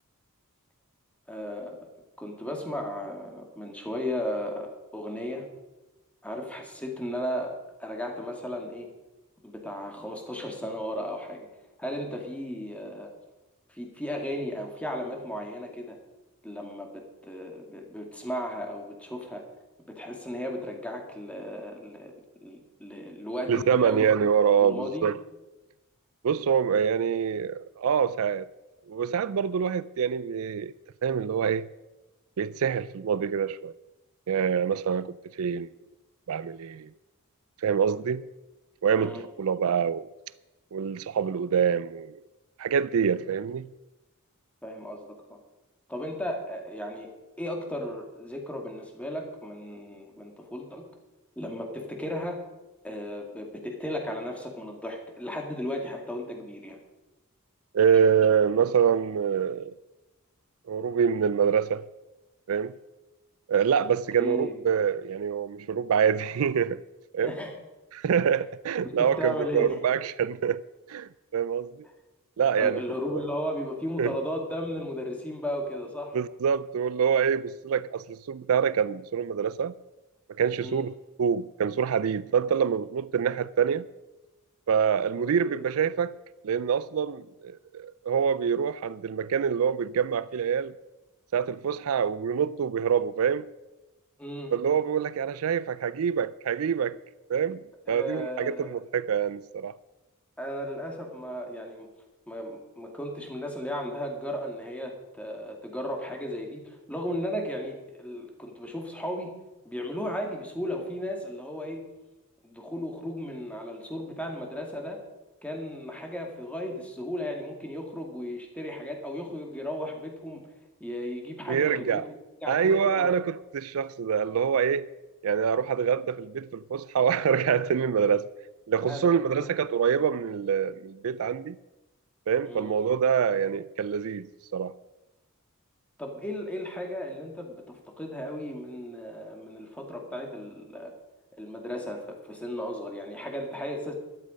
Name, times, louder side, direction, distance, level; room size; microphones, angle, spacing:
voice 1, 1.3-1.8 2.2-5.5 6.2-8.9 9.4-11.5 11.8-13.1 13.7-16.0 16.4-19.4 19.9-22.1 22.4-24.3 24.6-25.1 39.0-39.2 44.6-45.4 45.9-47.1 47.4-50.8 51.4-52.4 52.8-56.8 57.9-58.0 64.2-64.6 67.2-67.5 68.8-69.8 72.6-76.2 80.6-80.9 85.2-85.6 94.2-94.5 97.9-98.8 100.4-101.9 102.3-109.3 109.6-111.8 112.4-115.0 115.4-120.4 120.8-122.0 122.4-123.2 128.9-129.5 132.5-132.8 136.0-140.9 141.4-143.9, equal, 5° left, 2.4 m, -35 dB
voice 2, 23.5-25.1 26.2-28.5 28.9-30.7 31.0-31.7 32.4-33.8 34.3-35.7 36.3-36.9 37.6-38.2 38.8-40.1 40.7-42.1 42.6-43.7 57.7-59.7 60.7-61.8 62.5-62.7 63.5-66.8 67.1-67.3 67.9-70.6 70.9-71.7 72.4-72.8 73.1-73.2 74.0-74.1 76.1-79.7 80.4-80.9 81.2-83.9 84.7-86.1 86.4-90.7 91.3-93.5 94.5-97.0 97.3-97.6 97.9-99.8 121.5-122.0 122.5-124.9 125.2-128.3 128.7-131.6 132.3-134.3 134.5-134.7, right 7 dB, 75° right, 0.4 m, -25 dB
13.0 x 12.0 x 5.2 m
head